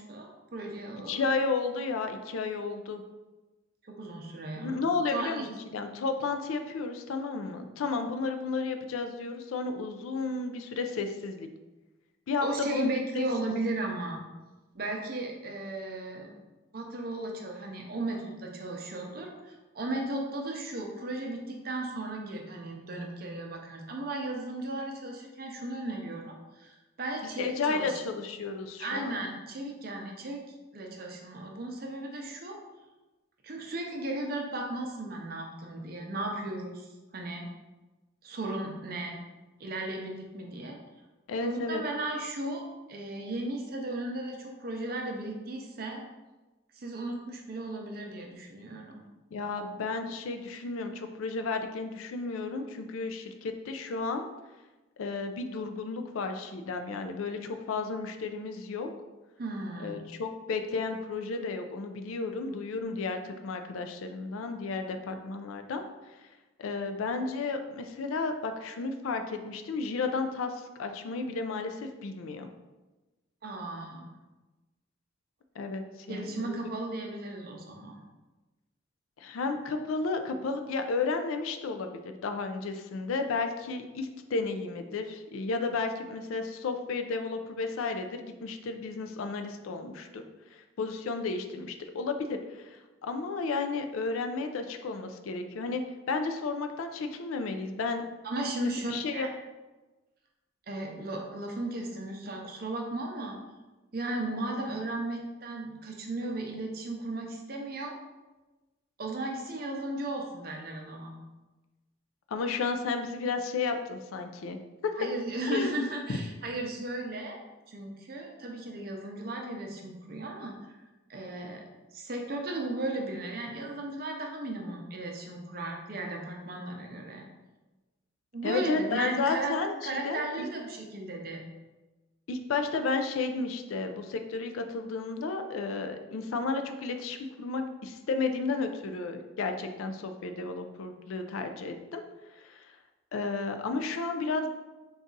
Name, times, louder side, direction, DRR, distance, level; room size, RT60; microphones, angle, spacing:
voice 1, 0.0-1.2 3.8-5.5 12.4-14.2 14.7-16.3 16.7-28.0 28.8-30.4 30.7-32.6 33.4-37.5 38.2-39.2 39.6-40.8 41.4-46.0 46.7-49.0 59.4-60.0 73.4-74.1 76.1-78.0 98.2-99.3 100.7-103.4 103.9-107.9 109.0-111.1 115.0-117.4 117.7-120.7 121.1-121.6 121.9-127.3 128.3-129.6 129.8-131.4, right 2 dB, 45° right, 2 dB, 0.6 m, -35 dB
voice 2, 1.1-3.0 4.6-5.4 5.7-11.5 12.3-13.2 27.2-29.2 41.3-41.8 49.3-54.3 55.0-58.9 59.8-65.8 66.6-72.5 75.6-76.6 79.2-90.2 90.5-95.8 96.1-98.0 98.9-99.3 112.3-114.6 114.8-115.1 115.5-115.7 116.1-116.2 128.4-130.5 132.3-142.0 142.3-142.8 143.1-144.5, left 4 dB, 85° left, 7 dB, 0.4 m, -32 dB
3.9 x 2.4 x 3.8 m, 1.1 s
head